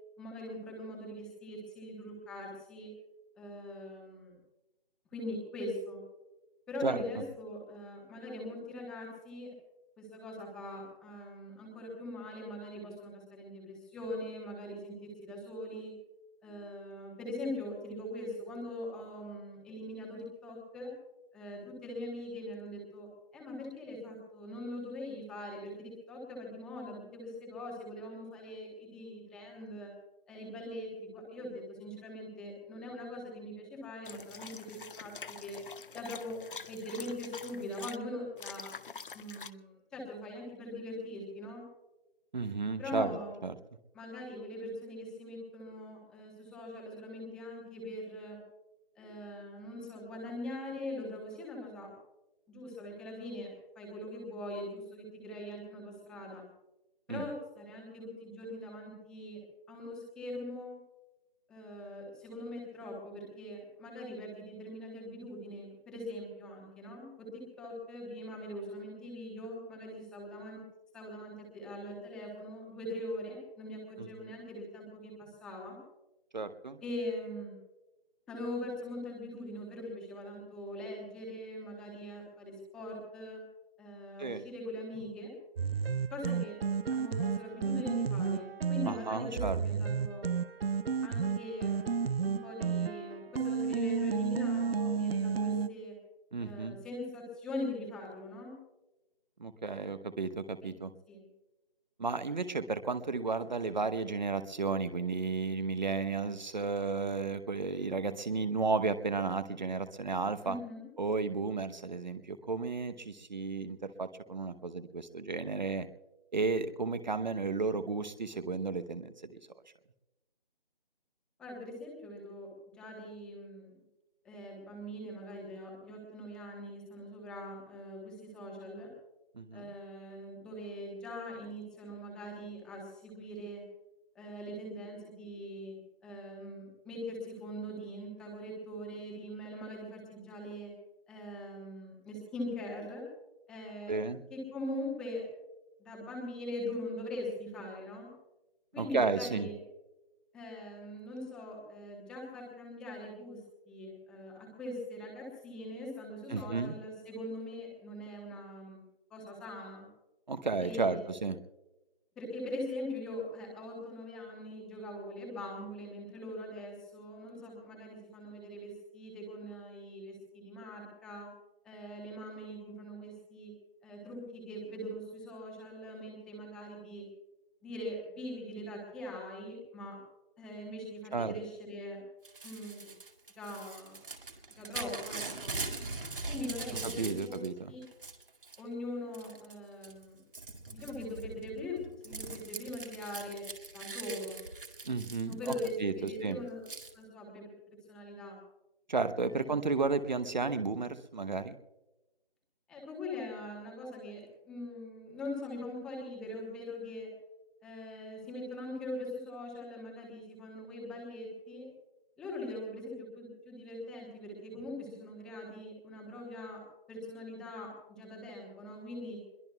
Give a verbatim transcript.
magari un proprio modo di vestirsi, di truccarsi, ehm, quindi questo. Però per il Certo. resto, ehm, magari a molti ragazzi questa cosa fa, uhm, ancora più male, magari possono cascare in depressione, magari sentirsi da soli. Ehm, per esempio, ti dico questo, quando ho, mhmm, eliminato TikTok, ehm, tutte le mie amiche mi hanno detto: "Eh, ma perché l'hai fatto? Non lo dovevi fare, perché TikTok va di moda, tutte queste cose, volevamo fare i i trend, ehm, i balletti qua". Io ho detto sinceramente: "Non è una cosa che mi piace fare, ma solamente per il fatto che la trovo leggermente stupida", quando uno la mhmm, certo lo fai anche per divertirti, no? Mh-mh. Certo, Però certo. magari quelle persone che si mettono, ehm, sui social solamente anche per, ehm, non so, guadagnare, lo trovo sia una cosa giusta, perché alla fine fai quello che vuoi, è giusto che ti crei anche una tua strada, Mh. però stare anche tutti i giorni davanti a uno schermo, ehm, secondo me è troppo, perché magari perdi determinate abitudini. Per esempio anche, no, con TikTok prima vedevo solamente i video, magari se stavo davan stavo davanti al te al telefono due, tre ore, non mi accorgevo Mh-mh. neanche del tempo che passava. Certo. Ehm, avevo perso molte abitudini, ovvero mi piaceva tanto leggere, magari a fare sport, ehm, Sì. uscire con le amiche, cosa che avevo perso l'abitudine di fare. Quindi magari Ah-ah, questo mi ha certo. dato anche un po' di questa cosa che venendo eliminato mi hai dato queste, ehm, Mh-mh. sensazioni di rifarlo, no? Okay, ho capito, ho capito. Sì. Ma invece per quanto riguarda le varie generazioni, quindi i millennials, que i ragazzini nuovi appena nati, generazione alfa Mh-mh. o i boomers ad esempio, come ci si interfaccia con una cosa di questo genere e come cambiano i loro gusti seguendo le tendenze dei social? Guarda, per esempio vedo già dei, mhmm, ehm, bambine magari da di otto, nove anni che stanno sopra, ehm, questi social, Mh-mh. ehm, dove già iniziano magari a seguire, ehm, le tendenze di, ehm, mettersi fondotinta, correttore, rímel, magari farsi già le ehm, le skincare, ehm, Sì. che comunque da bambine tu non dovresti fare, no, quindi Okay, magari, sì. ehm, non so, ehm, già far cambiare i gusti, ehm, a queste ragazzine stando sui Mh-mh. social, secondo me non è una, mhmm, cosa sana. Okay, certo, Ehm, sì. perché per esempio io, eh, a otto, nove anni giocavo con le bambole, mentre loro adesso, non so, magari si fanno vedere vestite con i vestiti di marca, ehm, le mamme gli comprano questi, ehm, trucchi che vedono sui social, mentre magari di dire: "Viviti l'età che hai", ma, ehm, invece di farli Certo. crescere, mhmm, già già troppo, ecco. Quindi non è Ho che i capito, ho capito. gusti ognuno, ehm, diciamo che dovrebbero prim si dovrebbe prima creare da solo, Mh-mh. Ho ovvero deve capito, avere sì. ognuno la sua pre personalità. Certo, e per quanto Ehm riguarda i più anziani, boomers magari? Ecco, quella è una cosa che, mhmm, non so, mi fa un po' ridere, ovvero che, ehm, si mettono anche loro sui social, magari si fanno quei balletti. Loro li trovo per esempio più più divertenti, perché comunque si sono creati una propria personalità già da tempo, no, quindi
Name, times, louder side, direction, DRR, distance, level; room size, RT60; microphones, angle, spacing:
voice 1, 0.2-2.9 3.4-4.4 5.1-6.0 6.7-9.5 10.0-15.9 16.4-20.9 21.3-29.9 30.3-35.6 35.9-38.7 39.1-41.6 42.8-43.3 43.9-48.4 49.0-51.9 52.5-56.5 57.1-60.8 61.5-70.6 70.9-75.8 76.8-77.6 78.3-83.4 83.8-85.3 86.1-86.6 86.9-90.3 91.0-91.9 92.2-96.0 96.4-98.5 100.6-100.7 101.1-101.3 110.4-110.8 121.4-123.8 124.2-128.9 129.5-133.6 134.1-135.8 136.0-140.7 141.1-143.0 143.5-144.0 144.3-145.3 145.8-148.1 148.7-149.6 150.3-158.8 159.1-159.9 160.6-161.1 162.2-171.3 171.6-173.5 173.8-177.0 177.6-180.0 180.4-182.0 182.4-182.9 183.3-184.0 184.6-185.6 186.3-187.4 187.7-187.8 188.6-190.2 190.7-193.5 193.7-194.4 195.2-196.7 196.9-198.4 199.3-199.6 202.7-207.1 207.6-211.7 212.2-219.2, left 1 dB, 5° left, -2 dB, 1.1 m, -42 dB
sound 1, 34.0-38.0 38.4-39.5, left 5 dB, 60° left, 0.8 m, -46 dB
voice 2, 42.3-43.2 43.4-43.5 57.1-57.2 74.0-74.3 76.3-76.8 84.2-84.4 88.9-89.6 96.3-96.8 99.4-100.9 102.0-110.6 111.0-115.9 116.3-119.4 129.3-129.7 143.9-144.2 148.8-149.5 156.3-156.7 160.3-161.4 181.1-181.3 186.8-187.7 194.9-195.5 195.8-196.4 198.9-201.6, right 4 dB, 50° right, 10 dB, 0.9 m, -33 dB
sound 2, 85.6-95.7, right 6 dB, 85° right, 0.6 m, -32 dB
Crumpling crinkling / Tearing, 182.2-187.5 187.8-188.6 189.1-189.5 189.8-196.1 196.7-196.9, right 3 dB, 65° right, 2.1 m, -42 dB
25.0 x 22.0 x 2.3 m, 1.0 s
figure-of-eight pair, 165°, 29 cm